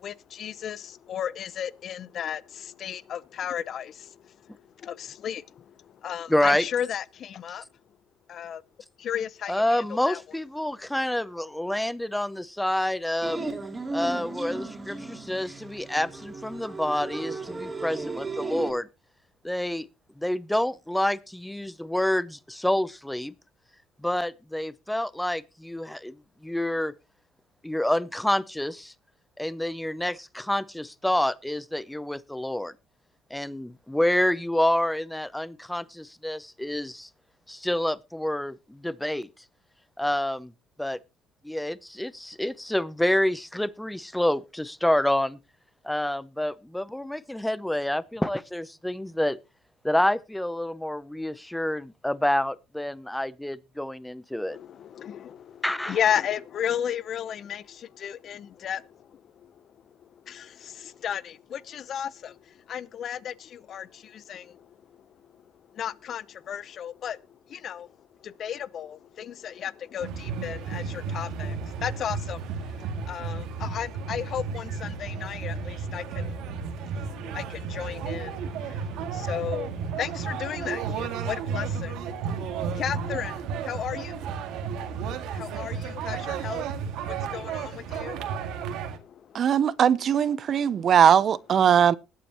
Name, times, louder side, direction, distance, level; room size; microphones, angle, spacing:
voice 1, 0.0-7.6 8.3-8.6 9.0-10.2 54.5-59.6 60.2-65.0 65.7-67.2 67.5-67.9 68.2-84.3 85.3-86.7 87.1-89.6 90.5-90.8, left 9 dB, 50° left, 0.7 m, -34 dB
voice 2, 6.3-6.7 9.5-13.5 13.9-18.9 19.4-19.9 20.2-23.3 24.0-26.2 26.4-26.9 27.6-28.9 29.4-32.7 33.3-37.1 37.5-39.3 40.0-40.5 40.8-41.0 41.4-45.4 45.8-49.4 49.8-54.6 55.6-56.0, left 1 dB, 5° left, 0.7 m, -28 dB
sound 1, 13.2-18.7, right 3 dB, 20° right, 2.9 m, -35 dB
sound 2, 70.0-89.0, right 6 dB, 75° right, 1.9 m, -33 dB
voice 3, 89.3-91.9, right 8 dB, 50° right, 0.6 m, -20 dB
20.0 x 8.6 x 2.9 m
cardioid pair, 105°, 0 cm